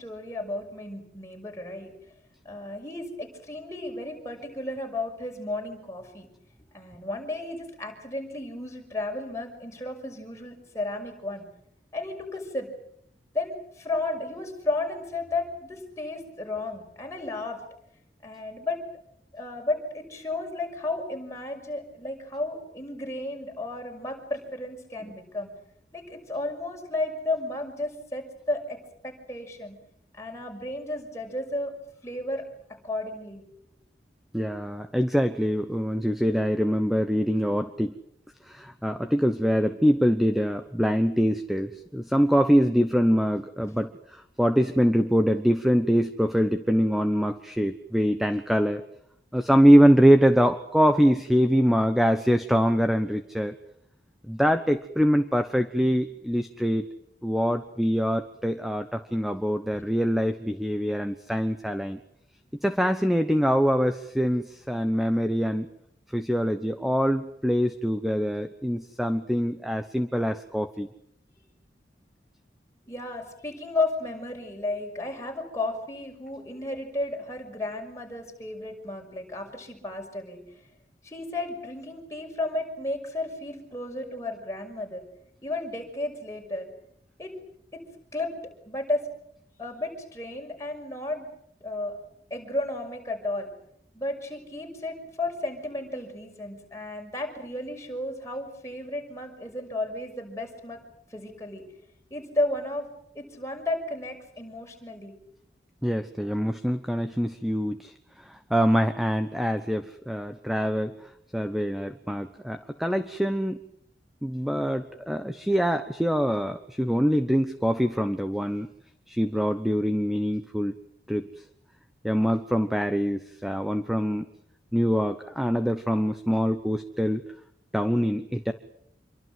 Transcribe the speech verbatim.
story about my neighbor, right? Uh, he is extremely very particular about his morning coffee. And one day he just accidentally used a travel mug instead of his usual ceramic one. And he took a sip. Then frowned. He was frowned and said that this tastes wrong. And I laughed. And but uh, but it shows like how imagine like how ingrained or mug preference can become. Like it's almost like the mug just sets the expectation and our brain just judges the flavor accordingly. Yeah, exactly. Once you said, I remember reading articles, uh, articles where the people did a blind taste test. Some coffee is different mug, uh, but participant report a different taste profile depending on mug shape, weight, and color. Uh, some even rated the coffee is heavy mug as a stronger and richer. That experiment perfectly illustrate what we are t- uh, talking about, the real life behavior and science align. It's a fascinating how our sense and memory and physiology all plays together in something as simple as coffee. Yeah, speaking of memory, like I have a coffee who inherited her grandmother's favorite mug, like after she passed away. She said drinking tea from it makes her feel closer to her grandmother, even decades later. It it's clipped but a, s- a bit strained and not uh, agronomic at all. But she keeps it for sentimental reasons, and that really shows how favorite mug isn't always the best mug physically. It's the one of it's one that connects emotionally. Yes, the emotional connection is huge. Uh, my aunt, as a f- uh, travel surveyor, mark uh, a collection, but uh, she uh, she uh, she only drinks coffee from the one she brought during meaningful trips. A mug from Paris, uh, one from New York, another from a small coastal town in Italy.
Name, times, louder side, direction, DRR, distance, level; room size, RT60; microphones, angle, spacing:
voice 1, 0.0-1.9 2.4-6.3 6.7-11.5 11.9-12.7 13.3-17.6 18.2-18.8 19.3-25.5 25.9-28.8 29.0-29.8 30.1-31.7 32.0-32.4 32.8-33.4 72.9-80.4 81.0-85.0 85.4-86.7 87.2-87.3 87.7-87.8 88.1-88.4 88.7-89.0 89.6-91.3 91.6-92.0 92.3-93.5 93.9-100.8 101.1-101.6 102.1-102.9 103.1-105.2, left 2 dB, 15° left, 1 dB, 6.2 m, -33 dB
voice 2, 34.3-38.0 38.4-48.8 49.3-53.5 54.2-56.9 57.2-62.0 62.6-65.7 66.1-70.9 105.8-113.7 114.2-118.7 119.1-120.7 121.1-121.3 122.0-124.2 124.7-127.2 127.7-128.5, equal, ahead, 8 dB, 1.0 m, -24 dB
27.0 x 24.0 x 7.8 m, 0.74 s
head